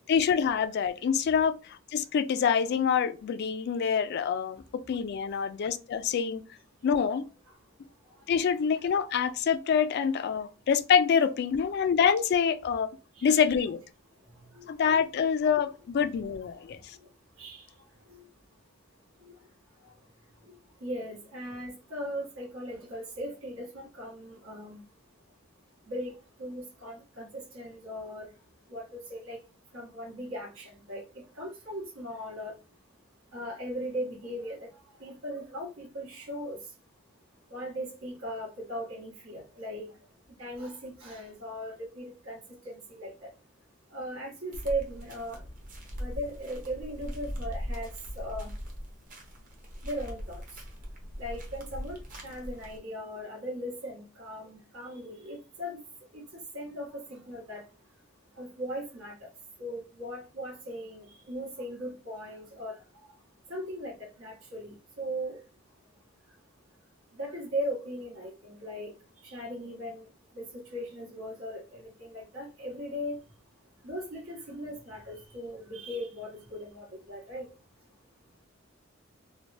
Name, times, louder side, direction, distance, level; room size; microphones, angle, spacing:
voice 1, 0.1-4.6 4.9-6.4 6.8-7.3 8.3-12.9 13.2-13.8 14.7-16.8, left 7 dB, 55° left, 0.3 m, -26 dB
voice 2, 20.8-24.8 25.9-28.3 28.7-29.4 29.7-31.0 31.4-32.5 33.3-34.7 35.0-36.6 37.5-39.9 40.4-42.4 42.6-43.3 43.9-45.4 46.0-47.9 48.1-48.5 49.8-50.4 51.2-55.8 56.1-57.6 58.4-59.2 59.6-62.7 63.5-63.9 64.2-65.4 67.1-68.9 69.2-70.1 70.3-73.1 73.8-77.5, equal, 90° right, 1.4 m, -38 dB
sound 1, 44.5-52.8, equal, 45° right, 0.8 m, -40 dB
3.1 x 2.2 x 2.6 m
head